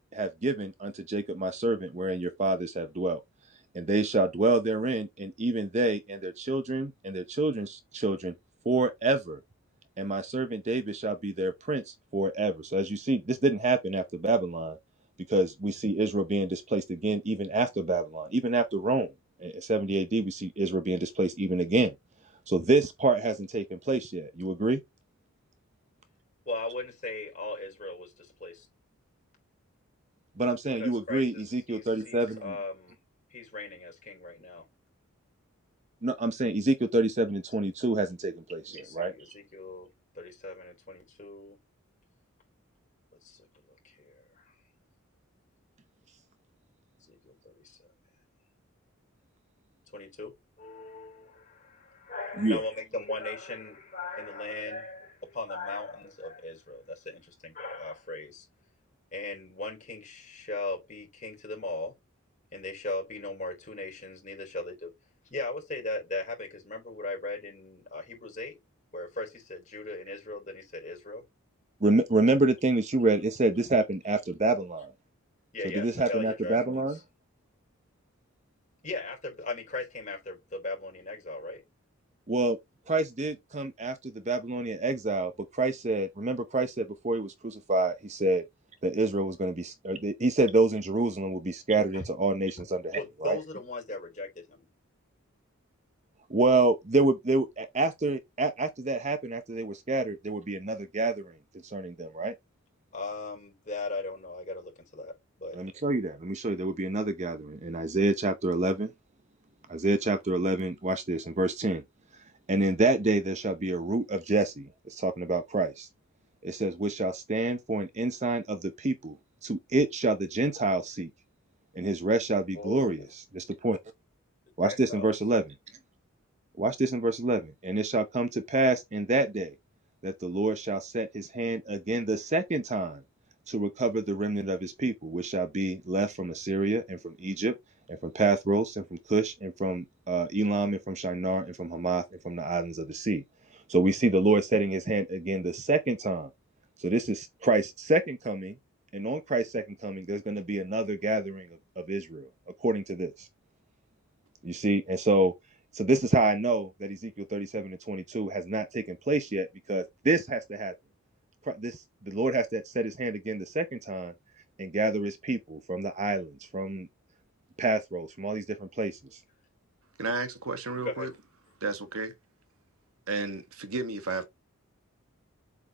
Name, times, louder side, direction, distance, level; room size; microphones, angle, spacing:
voice 1, 0.1-3.2 3.7-8.3 8.6-9.4 10.0-14.8 15.3-19.1 19.4-21.9 22.5-24.8 30.4-32.6 36.0-39.1 52.4-52.6 71.8-74.9 75.7-77.0 82.3-82.6 82.9-88.4 88.8-93.4 96.3-101.3 101.6-102.3 105.5-108.9 109.7-111.8 112.5-115.9 116.4-119.2 119.4-121.1 121.7-123.8 124.6-125.5 126.6-129.5 130.0-133.0 133.5-137.5 137.9-143.2 143.5-146.3 146.8-148.5 148.9-151.5 151.8-152.3 152.6-153.3 154.4-155.3 155.7-160.7 161.4-164.1 164.6-166.9 167.6-169.2, right 2 dB, 30° right, 0.7 m, -28 dB
voice 2, 26.5-28.7 30.8-33.0 33.3-34.7 38.7-39.9 40.1-41.6 43.2-43.5 43.8-44.5 47.1-47.8 49.9-58.5 59.1-61.9 62.5-64.9 65.3-68.6 68.9-71.3 75.5-77.0 78.8-81.6 91.9-92.0 93.0-94.7 102.9-105.6 122.5-123.1 124.6-125.1 170.8-171.1, left 2 dB, 35° left, 3.9 m, -38 dB
voice 3, 170.0-171.1 171.6-172.1 173.1-174.3, right 3 dB, 85° right, 1.5 m, -32 dB
7.8 x 5.7 x 3.0 m
head